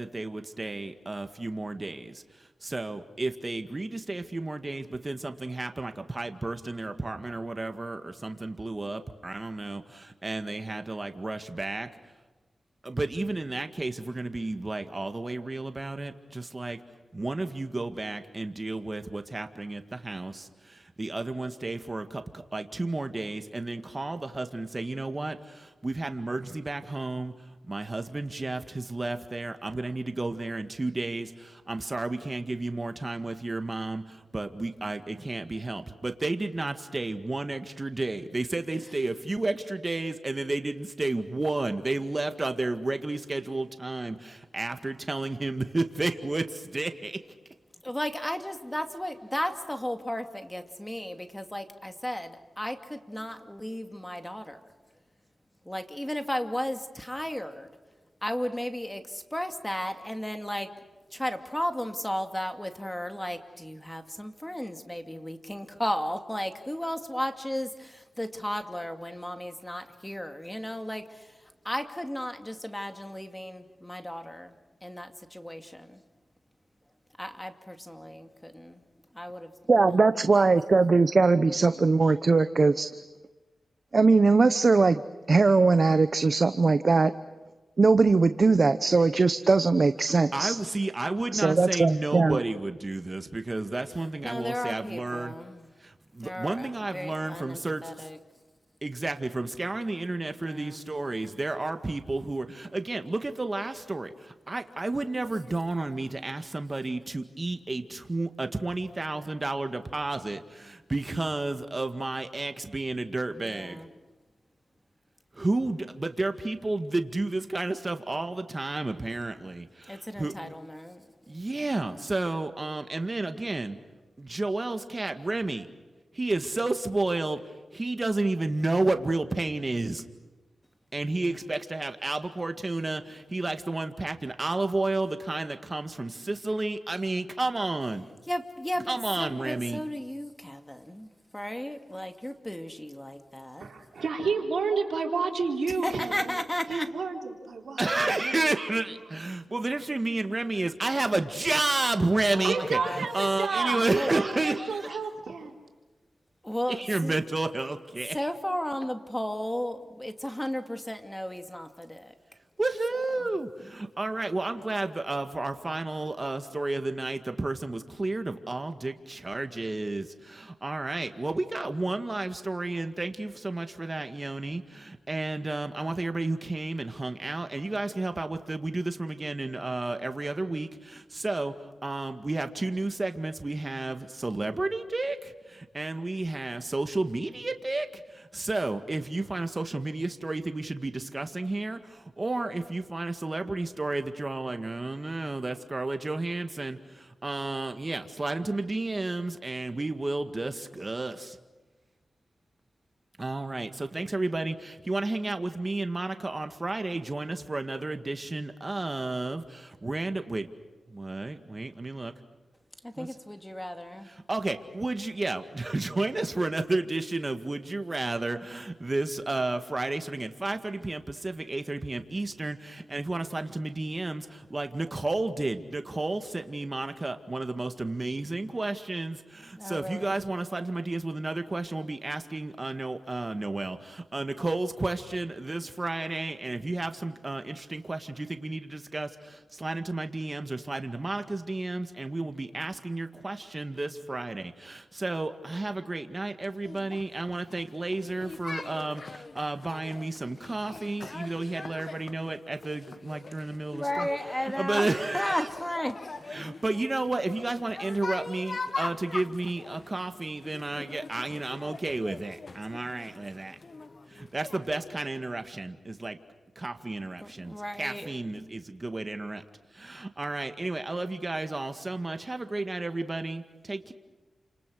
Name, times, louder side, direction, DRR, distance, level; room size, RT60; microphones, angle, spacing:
voice 1, 0.0-11.9 12.8-16.8 17.1-27.3 27.7-47.2 90.0-95.4 95.8-98.1 98.8-113.8 115.3-120.3 121.3-123.8 124.2-125.7 126.1-130.0 130.9-138.1 138.9-139.8 147.8-155.0 156.7-158.2 162.6-181.5 181.8-201.4 203.2-210.5 210.9-212.1 213.0-213.1 214.1-254.1 254.6-255.5 256.3-263.6 264.1-266.2 266.6-269.4 269.7-273.9, right 2 dB, 35° right, 7 dB, 1.9 m, -32 dB
voice 2, 47.8-54.7 55.6-57.7 58.2-60.7 61.1-74.6 74.8-76.0 77.2-78.8 79.1-79.5 80.2-80.4 94.2-95.7 96.2-98.2 100.4-100.8 113.4-113.9 119.9-121.1 138.3-143.7 145.8-146.9 152.3-153.0 153.7-154.2 156.4-157.1 158.1-162.1 163.2-163.3 212.8-214.1 229.5-230.2 253.7-254.9 255.1-256.0 267.2-268.5, equal, 10° left, 6 dB, 2.4 m, -34 dB
voice 3, 79.7-82.9 83.9-85.0 85.3-87.1 87.8-90.6 91.3-92.4, right 4 dB, 50° right, 11 dB, 0.9 m, -21 dB
voice 4, 143.6-146.4 146.7-148.5 149.1-149.2 152.4-155.5, right 5 dB, 85° right, 2 dB, 3.8 m, -31 dB
sound 1, 246.4-265.2, left 3 dB, 50° left, 1.6 m, -42 dB
29.5 x 27.0 x 6.5 m, 1.2 s
cardioid pair, 60°, 0 cm